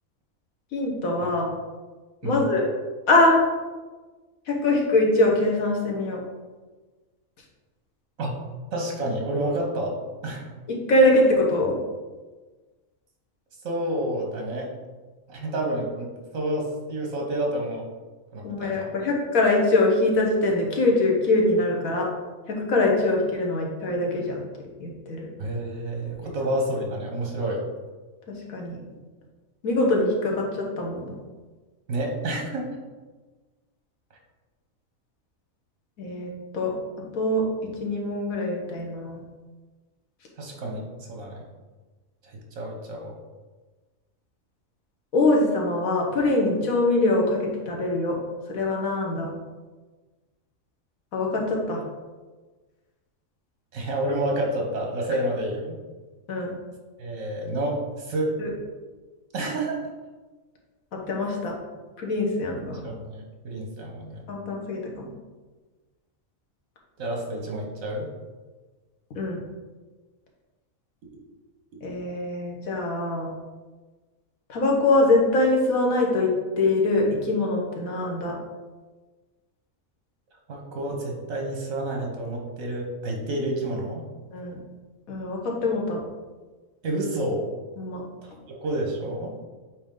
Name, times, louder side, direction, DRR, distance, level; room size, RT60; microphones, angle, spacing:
voice 1, 0.7-1.5 2.2-2.7 3.1-3.4 4.5-6.2 10.7-11.7 18.4-22.1 22.5-24.4 24.8-25.3 26.2-26.3 28.5-28.8 29.6-31.2 36.0-36.7 37.1-37.5 37.8-39.2 45.1-48.2 48.5-49.3 51.1-51.8 56.3-56.5 58.4-58.5 61.1-61.5 62.0-62.8 64.3-65.1 69.2-69.4 71.8-73.3 74.5-78.4 84.3-84.6 85.1-86.0 87.8-88.0, left 2 dB, 90° left, -1 dB, 1.5 m, -23 dB
voice 2, 8.7-10.5 13.6-14.7 15.3-17.8 18.3-18.9 25.4-27.6 31.9-32.8 40.4-41.4 42.2-43.1 53.7-55.7 57.0-58.4 59.3-59.8 62.7-64.2 67.0-68.1 80.5-84.0 86.8-87.5 88.5-89.4, right 1 dB, 75° right, 1 dB, 1.6 m, -29 dB
8.3 x 3.0 x 3.8 m, 1.3 s
omnidirectional pair, 1.4 m